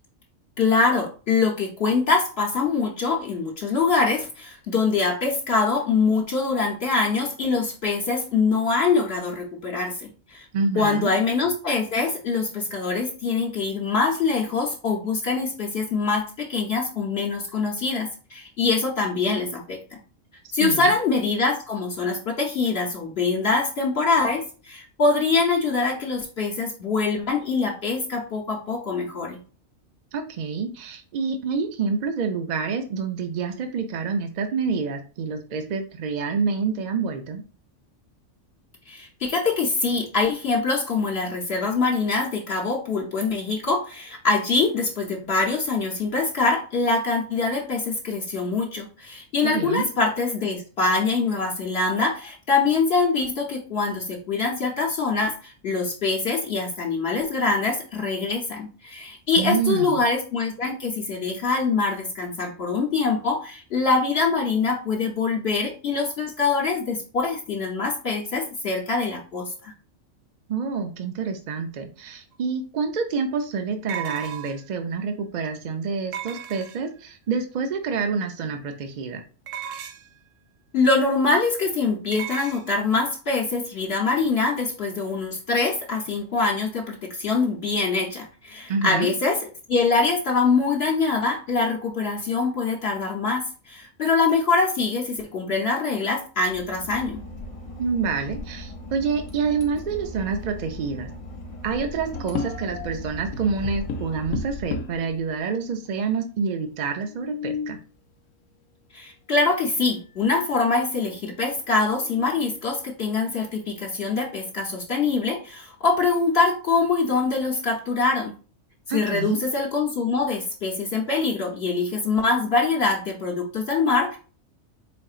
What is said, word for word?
Claro, lo que cuentas pasa mucho en muchos lugares donde ha pescado mucho durante años y los peces no han logrado recuperarse. Cuando Ujú. hay menos peces, los pescadores tienen que ir más lejos o buscan especies más pequeñas o menos conocidas, y eso también les afecta. Si Sí. usaran medidas como zonas protegidas o vendas temporales, podrían ayudar a que los peces vuelvan y la pesca poco a poco mejore. Ok. ¿Y hay ejemplos de lugares donde ya se aplicaron estas medidas y los peces realmente han vuelto? Fíjate que sí, hay ejemplos como en las reservas marinas de Cabo Pulpo en México. Allí, después de varios años sin pescar, la cantidad de peces creció mucho. Y en Qué algunas bien. partes de España y Nueva Zelanda también se han visto que cuando se cuidan ciertas zonas, los peces y hasta animales grandes regresan. Y estos Mm, lugares muestran que si se deja al mar descansar por un tiempo, la vida marina puede volver y los pescadores después tienen más peces cerca de la costa. Oh, qué interesante. ¿Y cuánto tiempo suele tardar en verse una recuperación de estos peces después de crear una zona protegida? Lo normal es que se empiecen a notar más peces y vida marina después de unos tres a cinco años de protección bien hecha. A Ujú. veces, si el área estaba muy dañada, la recuperación puede tardar más, pero la mejora sigue si se cumplen las reglas año tras año. Vale. Oye, y además de las zonas protegidas, ¿hay otras cosas que las personas comunes podamos hacer para ayudar a los océanos y evitar la sobrepesca? Claro que sí, una forma es elegir pescados y mariscos que tengan certificación de pesca sostenible o preguntar cómo y dónde los capturaron. Si Ok. reduces el consumo de especies en peligro y eliges más variedad de productos del mar,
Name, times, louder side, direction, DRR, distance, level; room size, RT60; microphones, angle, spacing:
voice 1, 0.6-10.4 10.7-19.8 20.5-29.4 38.9-69.7 80.7-89.4 89.7-97.2 108.9-118.3 118.9-124.2, left 4 dB, 55° left, -1 dB, 1.0 m, -24 dB
voice 2, 10.5-11.1 20.6-20.9 30.1-37.4 49.4-49.9 59.4-60.0 70.5-79.2 88.7-89.1 97.8-101.1 101.6-107.8 118.9-119.4, right 5 dB, 60° right, 5 dB, 0.4 m, -27 dB
sound 1, 72.3-72.4 73.9-74.7 76.1-77.0 79.5-80.2 82.1-82.6, right 9 dB, 80° right, 1.0 m, -35 dB
Boat Water vehicle / Engine, 96.4-105.4, left 1 dB, 40° left, 0.5 m, -38 dB
sound 2, 102.1-103.0 103.3-105.1 105.9-106.0 106.1-106.2 106.9-107.9 109.6-109.7 110.2-110.7 111.1-111.2 111.7-112.6, left 4 dB, 85° left, 1.0 m, -34 dB
4.3 x 3.7 x 2.4 m, 0.37 s
omnidirectional pair, 1.3 m